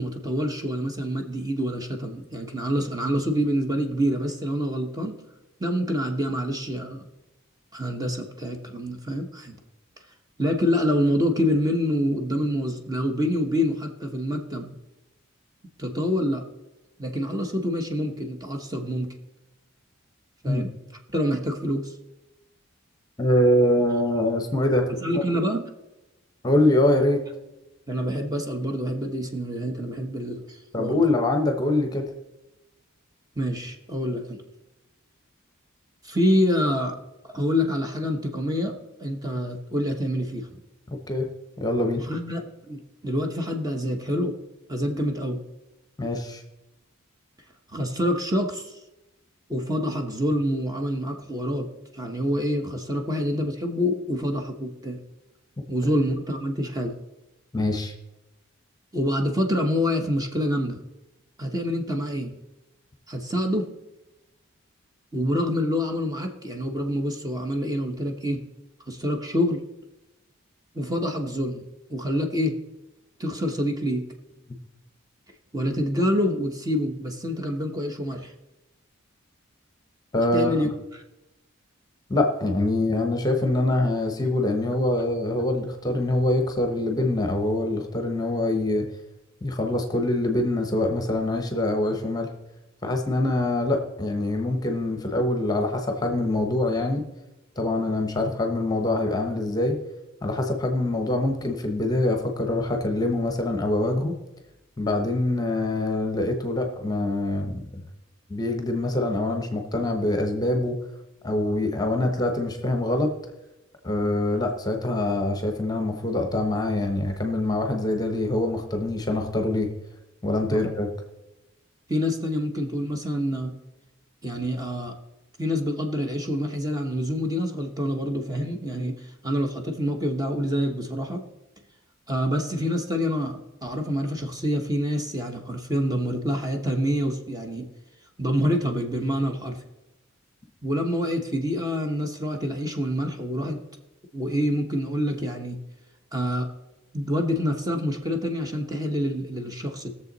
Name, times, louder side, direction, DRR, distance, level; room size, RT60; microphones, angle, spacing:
voice 1, 0.0-5.1 5.6-7.1 7.7-9.6 10.4-14.8 15.8-16.4 17.0-19.1 20.4-20.7 21.1-21.9 25.0-25.7 27.9-31.0 33.4-34.4 36.0-37.0 37.2-40.5 42.1-44.4 44.7-45.4 47.7-48.8 49.5-55.0 55.7-56.9 58.9-60.8 61.4-62.3 63.1-63.7 65.1-68.4 68.9-69.6 70.7-71.6 71.9-72.6 73.2-74.0 75.5-78.3 80.3-80.7 120.5-120.6 121.9-123.5 124.2-124.9 125.4-129.0 129.2-131.2 132.1-137.7 138.2-139.6 140.6-143.6 144.1-145.6 146.1-146.5 146.9-149.9, equal, 20° right, 3 dB, 1.1 m, -26 dB
voice 2, 23.2-25.2 26.4-27.2 30.7-32.1 41.1-41.3 41.6-42.1 46.0-46.4 57.5-57.9 74.5-74.6 80.1-80.5 82.1-88.9 89.4-92.3 92.8-97.0 97.6-99.8 100.2-104.1 104.8-107.8 108.3-110.8 111.2-113.1 113.8-119.7 120.2-120.9, left 1 dB, 20° left, 4 dB, 1.0 m, -24 dB
19.5 x 7.0 x 4.0 m, 1.0 s
head